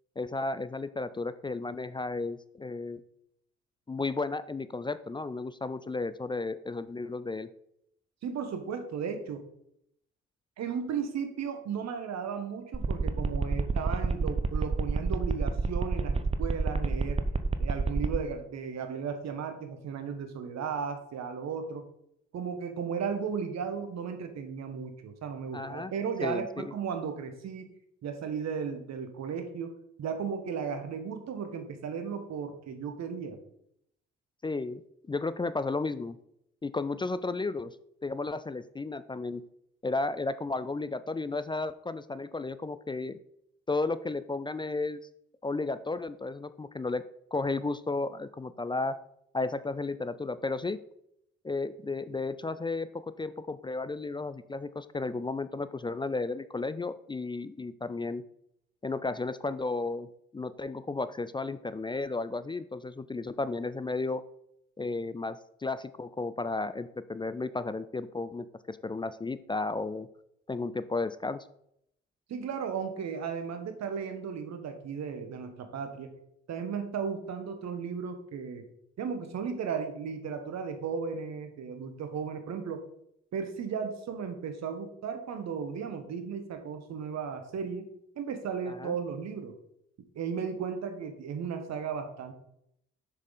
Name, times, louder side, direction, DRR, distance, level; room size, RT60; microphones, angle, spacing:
voice 1, 0.2-3.0 3.9-7.5 25.5-25.9 26.2-26.7 34.4-34.8 35.1-36.2 36.6-37.8 38.0-39.5 39.8-43.2 43.7-45.0 45.4-47.0 47.3-48.9 49.3-50.8 51.4-58.2 58.8-64.2 64.8-70.1 70.5-71.5 88.7-89.0, left 3 dB, 15° left, 13 dB, 0.4 m, -33 dB
voice 2, 8.2-9.4 10.6-17.2 17.6-21.8 22.3-27.7 28.0-29.7 30.0-33.4 72.3-76.1 76.5-78.6 79.0-82.8 83.3-87.9 88.1-89.6 90.1-92.3, right 6 dB, 55° right, 7 dB, 1.4 m, -35 dB
sound 1, 12.7-18.2, right 4 dB, 20° right, 0.7 m, -28 dB
7.3 x 6.3 x 3.9 m, 0.74 s
figure-of-eight pair, 40°, 32 cm